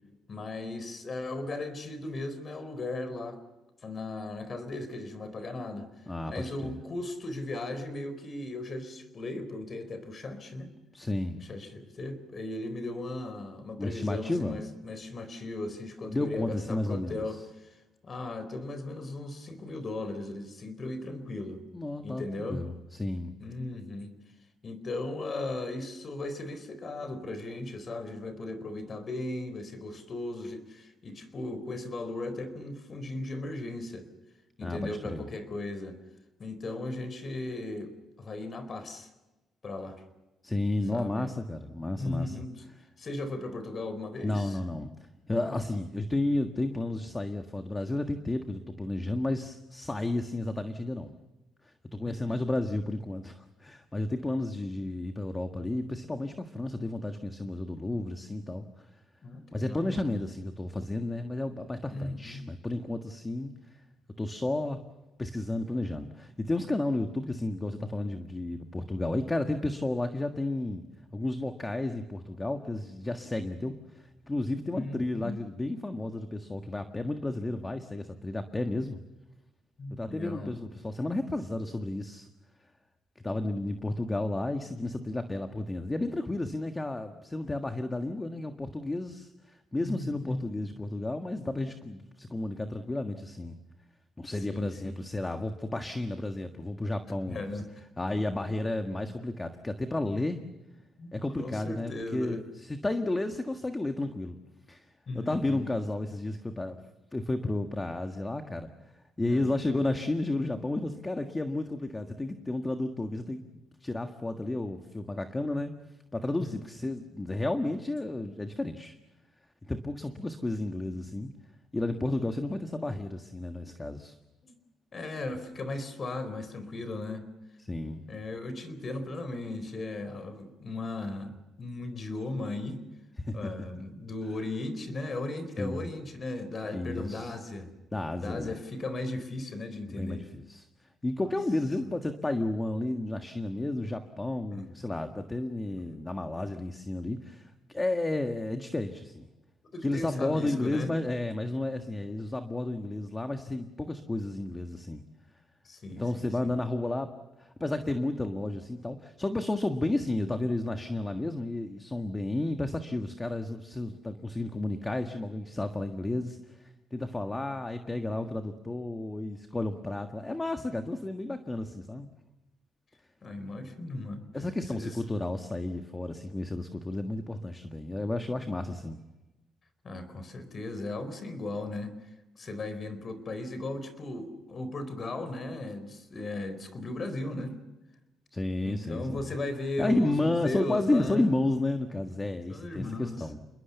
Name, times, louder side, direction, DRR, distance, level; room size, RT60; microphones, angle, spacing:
voice 1, 0.3-3.4 3.8-5.9 6.3-10.7 11.4-17.8 18.0-21.6 22.0-22.7 23.4-24.1 24.6-34.1 34.6-36.0 36.4-39.1 39.6-40.0 40.9-41.3 41.9-42.6 43.0-44.6 45.3-45.6 52.0-52.5 59.2-60.1 61.9-62.5 74.7-75.4 79.8-80.6 89.8-90.4 94.5-95.0 97.3-97.7 100.1-100.2 101.0-101.1 101.3-102.4 105.1-105.7 109.3-109.5 116.3-116.6 124.4-124.6 124.9-127.3 128.1-132.8 133.3-137.7 138.2-140.3 144.5-144.6 149.7-150.9 155.6-156.5 167.4-167.5 173.2-174.2 174.7-175.0 179.8-181.9 182.4-187.6 188.6-191.3 192.5-193.3, left 2 dB, 45° left, 11 dB, 4.1 m, -37 dB
voice 2, 6.1-6.8 10.9-11.4 13.8-14.6 16.1-17.4 21.7-23.3 34.6-35.3 40.4-42.3 44.2-44.9 45.3-51.1 51.9-58.6 59.5-63.5 64.2-64.8 65.2-70.8 71.1-73.8 74.3-79.0 79.9-82.3 83.2-93.6 94.2-97.6 98.0-100.4 101.1-104.3 104.7-104.9 105.1-106.8 107.1-108.7 109.2-113.4 113.8-115.7 116.1-118.9 119.7-121.3 121.7-124.1 127.6-128.0 133.2-133.4 135.6-135.9 136.7-137.3 137.9-138.5 139.9-140.7 141.0-149.3 149.8-155.0 155.9-172.1 174.3-179.0 188.3-189.3 189.8-193.4, left 2 dB, 20° left, 6 dB, 1.6 m, -32 dB
28.5 x 21.0 x 7.0 m, 1.0 s
cardioid pair, 90°, 0 cm